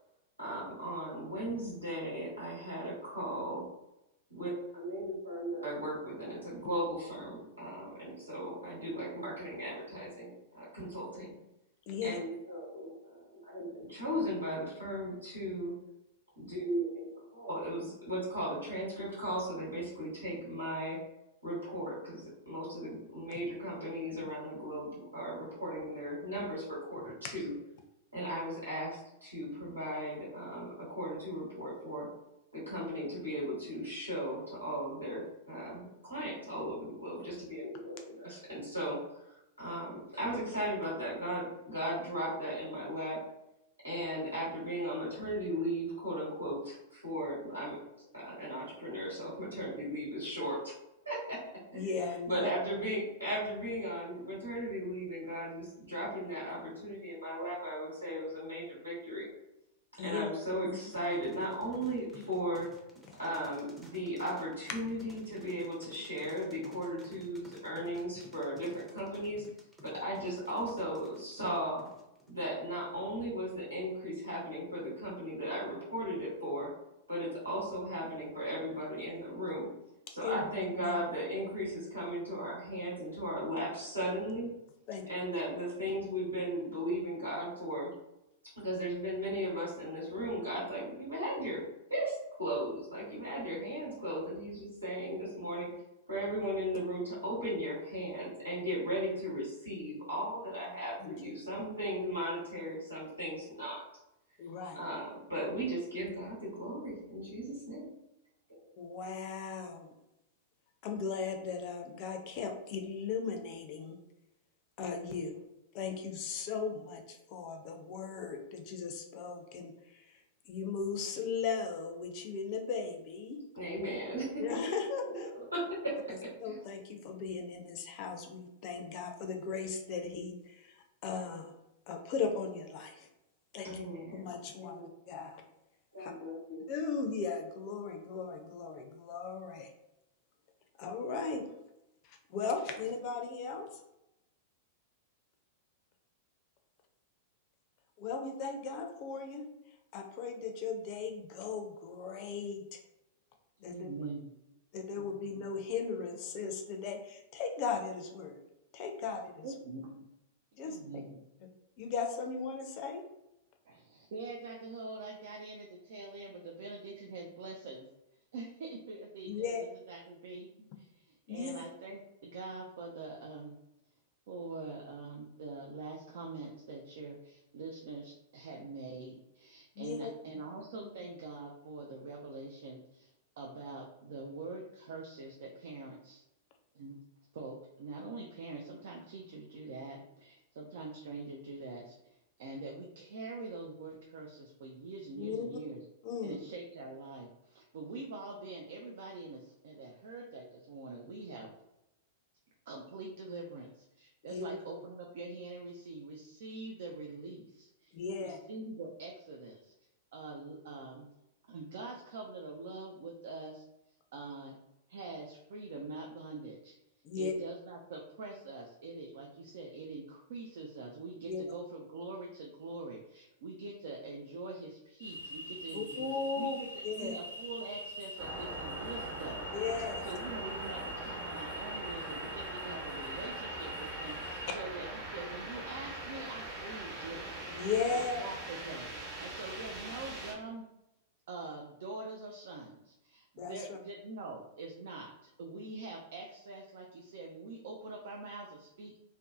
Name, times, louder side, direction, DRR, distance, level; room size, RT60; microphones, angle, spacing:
voice 1, 0.4-3.6 4.3-11.3 12.0-15.8 16.4-21.0 21.4-27.5 28.1-32.1 32.5-39.0 39.3-43.2 43.8-47.8 48.1-50.7 51.0-51.4 51.7-51.9 52.3-59.3 60.0-62.7 63.2-69.4 69.8-71.9 72.3-76.7 77.1-79.7 80.1-84.5 85.1-87.9 88.6-91.6 91.9-95.7 96.1-103.8 104.7-107.9 123.5-126.6 133.6-134.3 134.6-134.9 135.9-136.6, equal, 90° right, -7 dB, 1.3 m, -37 dB
voice 2, 11.9-12.2 51.7-52.5 59.9-60.3 60.6-60.8 61.8-62.0 80.1-81.0 84.9-85.1 96.7-96.8 101.0-101.1 101.5-101.6 104.4-104.8 108.8-109.9 110.8-114.0 114.8-115.4 115.7-120.2 120.5-123.4 124.4-125.3 126.4-131.5 131.9-133.1 133.5-133.8 134.1-134.8 135.1-135.4 136.0-136.1 136.7-139.7 140.8-141.5 142.0-143.8 148.0-149.5 149.9-152.8 153.6-153.9 154.7-158.4 158.7-159.5 160.5-161.0 161.8-163.1 169.2-169.6 171.3-171.6 179.8-180.1 195.2-195.5 196.0-196.4 204.3-204.6 207.9-208.4 217.0-217.3 221.3-221.4 225.7-226.6 226.8-227.1 229.5-230.0 237.5-238.2 243.4-243.8, left 5 dB, 45° left, 4 dB, 0.4 m, -37 dB
Single Horse Galopp, 60.9-72.4, equal, 5° right, 0.5 m, -55 dB
voice 3, 153.7-154.3 154.9-155.5 159.4-160.0 160.6-161.2 163.7-167.9 168.3-173.5 174.3-186.2 186.7-187.0 187.3-192.0 192.4-195.8 196.2-201.5 202.7-209.7 210.1-211.1 211.5-213.6 214.1-214.6 214.9-216.8 217.2-226.0 226.3-229.5 230.0-237.3 237.9-240.6 241.3-249.0, right 3 dB, 60° right, 0 dB, 0.3 m, -44 dB
sound 1, 225.0-234.5, equal, 90° left, 0.6 m, -44 dB
sound 2, 228.2-240.3, right 2 dB, 40° right, 1.0 m, -42 dB
2.6 x 2.1 x 2.4 m, 0.89 s
figure-of-eight pair, 100°, 0 cm